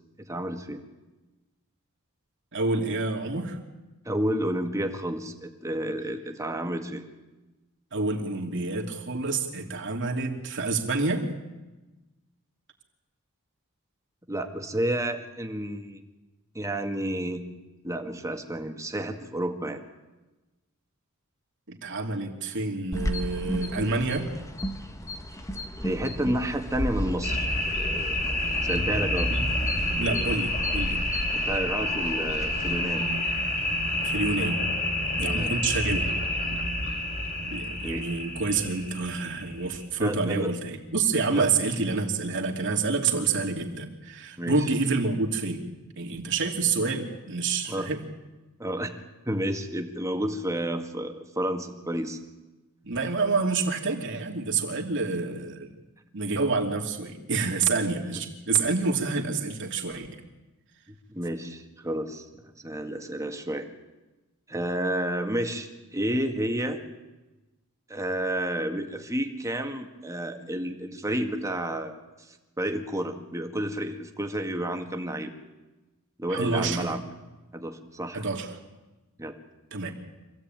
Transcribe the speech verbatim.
اتعملت فين؟ اول ايه يا عمر؟ اول اولمبياد خالص ات- اه، اتعملت فين؟ اول اولمبياد خالص اتعملت في اسبانيا. لا بس هي ان يعني لا مش في اسبانيا، بس هي حته في اوروبا يعني. اتعملت فين؟ آه، المانيا. هي حته الناحيه التانيه من مصر. سألتها لك اهو. لا، قول لي قول لي. اتعملت في ال- في اليونان. في اليونان. لا، ما كنتش هجيبها. يعني كويس ان انت وفرت لا لا عليا لا وقلت ايه. بص يا عم، لا اسئلتي اللي انا هسالها لك، انا هسالك سؤال سهل جدا. برج ماشي. ايفل موجود فين؟ يعني انت شايف السؤال مش اه حلو؟ اه ماشي، موجود في في فرنسا، في باريس. ما ما- ما- مش محتاجه يعني، ده سؤال آه، مجاوب على نفسه يعني. اسالني يا باشا، اسالني وسهل اسئلتك شويه. ماشي خلاص، سهل الأسئلة شوية. آه ماشي، ايه هي؟ آه بيبقى فيه كام آه ال- الفريق بتاع فريق الكورة، بيبقى كل فريق في كل فريق بيبقى عنده كام لعيب؟ اللي هو اللي على حداشر. الملعب. حداشر صح. حداشر. يلا. تمام.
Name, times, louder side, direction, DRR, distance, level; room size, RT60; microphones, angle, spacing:
voice 1, 0.3-0.8 4.1-7.0 14.3-16.0 16.5-17.4 17.8-19.8 25.8-27.5 28.6-29.3 31.3-33.1 35.2-35.6 37.8-38.1 40.0-40.5 41.3-41.5 44.4-44.7 47.7-47.9 48.6-49.0 49.3-52.2 61.1-63.7 64.5-66.8 67.9-72.0 72.6-75.3 76.2-77.0 77.5-78.2 79.2-79.3, right 1 dB, 15° right, 4 dB, 2.0 m, -30 dB
voice 2, 2.5-3.6 7.9-11.3 21.7-24.3 29.3-29.4 30.0-31.1 34.0-34.6 35.1-36.0 37.5-45.6 46.0-48.0 52.8-55.7 56.1-60.2 76.3-76.9 78.1-78.5 79.7-79.9, right 4 dB, 55° right, 2 dB, 2.9 m, -28 dB
sound 1, 22.9-32.7, left 1 dB, 15° left, 1.4 m, -34 dB
sound 2, 27.2-39.8, left 1 dB, 45° left, 4.6 m, -28 dB
26.0 x 16.0 x 9.1 m, 1.1 s
head